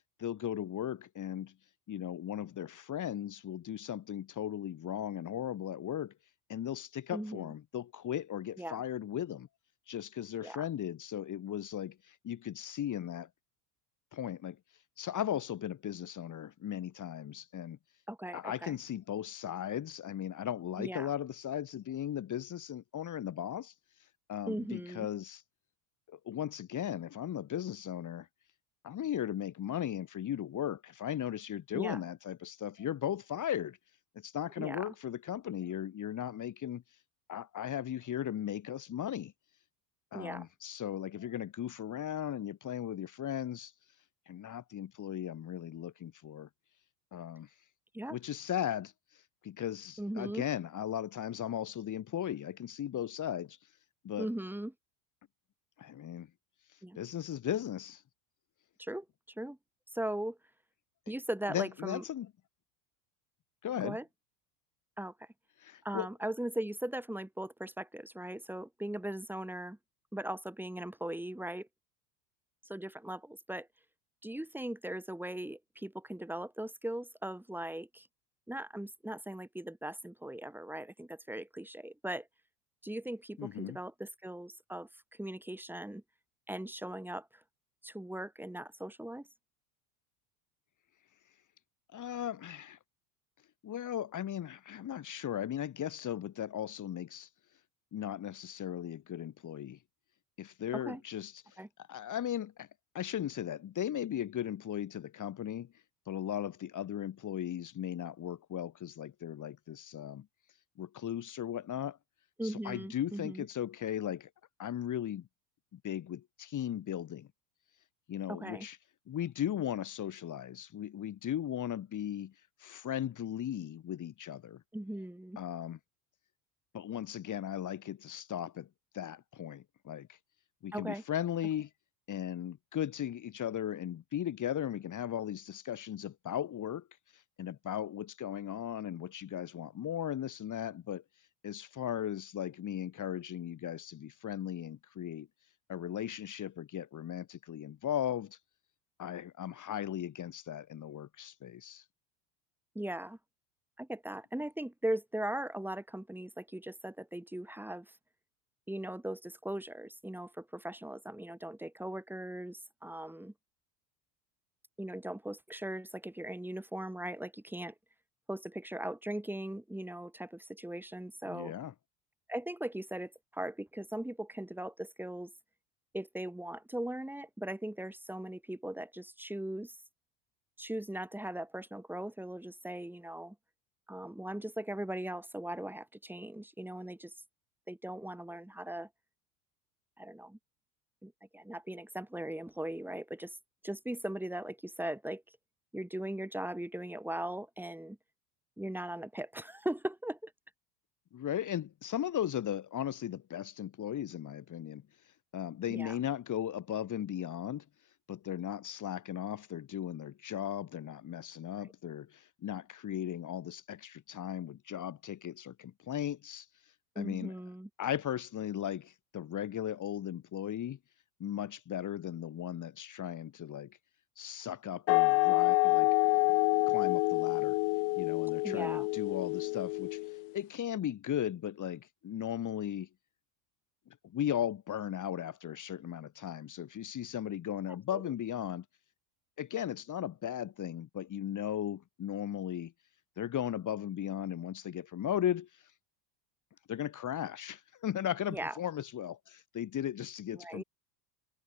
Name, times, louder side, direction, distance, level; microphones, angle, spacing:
voice 1, 0.2-1.5 1.9-6.1 6.5-9.5 9.9-13.3 14.1-14.6 15.0-17.8 18.3-23.7 24.3-25.4 26.1-28.3 28.8-33.8 34.2-36.8 37.3-39.3 40.1-43.7 44.3-46.5 47.1-47.5 48.1-53.6 54.0-54.3 55.8-56.3 57.0-58.0 61.5-62.3 63.6-64.0 65.6-66.1 83.4-83.8 91.9-92.8 93.6-97.3 97.9-99.8 100.4-101.6 101.9-102.7 102.9-105.7 106.1-110.3 110.8-112.0 112.4-114.3 114.6-115.3 115.7-117.3 118.1-118.8 119.1-122.3 122.6-124.6 125.4-125.8 126.7-128.7 128.9-130.2 130.6-131.7 132.1-136.8 137.1-141.0 141.4-145.3 145.7-148.4 149.0-151.8 171.3-171.7 201.1-204.8 205.3-207.6 208.1-216.5 217.0-217.3 217.8-220.8 221.2-223.8 224.2-225.9 226.7-227.6 228.0-232.9 234.0-238.6 239.4-242.7 243.2-245.7 246.7-250.6, left 10 dB, 35° left, 3.8 m, -37 dB
voice 2, 7.1-7.5 8.6-8.8 10.4-10.6 18.1-18.8 20.8-21.1 24.5-25.1 31.7-32.0 34.6-34.8 40.1-40.5 47.9-48.2 50.0-50.4 54.2-54.7 56.8-57.0 58.8-59.1 59.4-59.6 59.9-60.4 61.1-62.0 63.8-64.0 65.0-65.1 65.8-69.8 70.1-71.7 72.7-73.7 74.2-78.1 78.5-82.3 82.8-84.9 85.2-86.0 86.5-87.3 87.8-89.3 100.7-101.0 101.6-101.7 112.4-113.5 118.3-118.7 124.7-125.4 130.7-131.0 152.8-153.2 153.8-158.0 158.7-163.3 164.8-167.7 168.3-171.5 172.3-175.3 175.9-179.8 180.6-183.4 183.9-187.1 187.7-188.9 190.0-190.4 191.0-193.4 193.6-195.2 195.7-198.0 198.6-200.3 205.7-206.0 217.0-217.7 228.4-228.9 237.9-238.0 248.3-248.5 250.3-250.6, right 1 dB, 5° right, 5.5 m, -39 dB
Church Bell, 224.9-230.3, left 33 dB, 60° left, 1.7 m, -27 dB
supercardioid pair, 105°, 49 cm